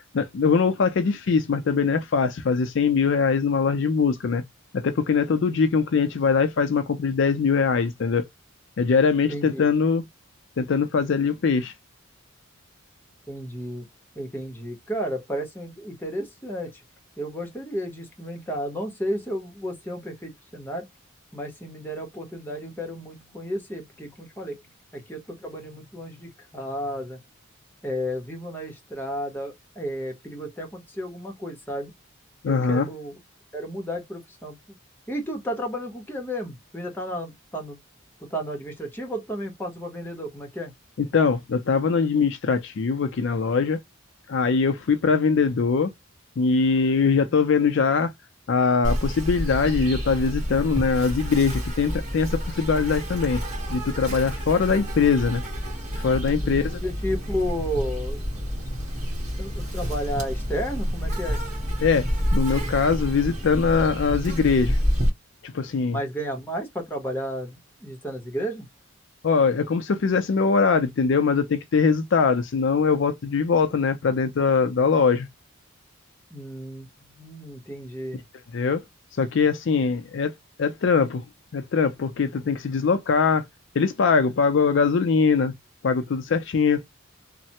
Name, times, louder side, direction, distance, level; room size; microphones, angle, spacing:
voice 1, 0.1-4.4 4.7-8.3 8.8-10.0 10.6-11.7 32.4-32.9 41.0-43.8 44.3-45.9 46.4-48.1 48.5-53.4 53.7-55.4 56.0-56.8 61.8-62.1 62.3-64.8 65.4-66.0 69.2-75.3 78.5-78.8 79.2-80.3 80.6-81.2 81.5-83.4 83.7-85.5 85.8-86.8, left 5 dB, 55° left, 0.4 m, -22 dB
voice 2, 9.3-9.6 13.3-13.8 14.2-16.7 17.2-20.8 21.3-24.6 24.9-27.2 27.8-31.9 32.4-33.1 33.5-34.6 35.1-37.8 38.2-40.7 56.4-58.2 59.4-61.4 65.9-68.7 76.3-76.9 77.2-78.2, equal, 10° left, 0.8 m, -32 dB
Insect, 48.8-65.1, equal, 35° right, 1.4 m, -28 dB
3.2 x 2.0 x 2.8 m
head